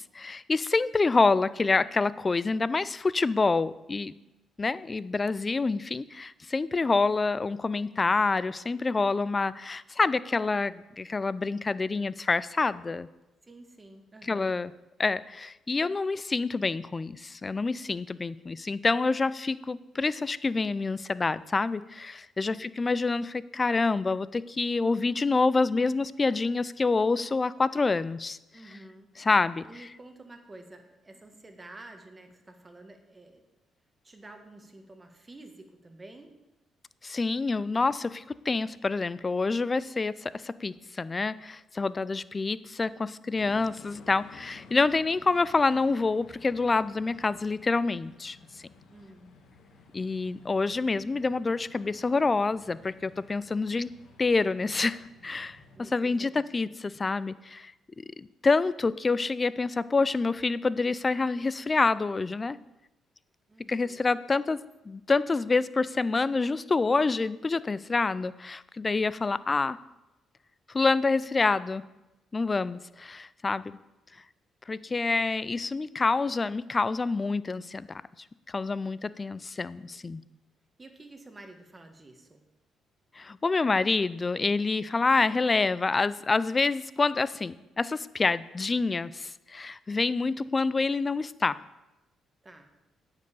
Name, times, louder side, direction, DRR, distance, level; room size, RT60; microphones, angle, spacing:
voice 1, 0.1-4.1 4.6-13.1 14.3-14.7 15.0-28.4 29.2-29.6 37.0-48.4 49.9-53.9 54.2-57.7 58.2-62.6 63.7-69.8 70.7-71.8 72.3-73.8 74.7-78.0 78.5-80.2 83.2-91.6, left 3 dB, 30° left, 17 dB, 0.4 m, -27 dB
voice 2, 13.4-14.6 22.5-22.7 28.5-29.1 29.6-33.4 34.0-36.4 48.9-49.3 55.7-56.7 63.5-64.1 80.8-82.4 92.4-92.7, right 2 dB, 20° right, 5 dB, 1.4 m, -50 dB
sound 1, 43.3-55.8, left 3 dB, 75° left, 1.7 m, -54 dB
9.2 x 5.4 x 6.8 m, 0.96 s
cardioid pair, 90°, 0 cm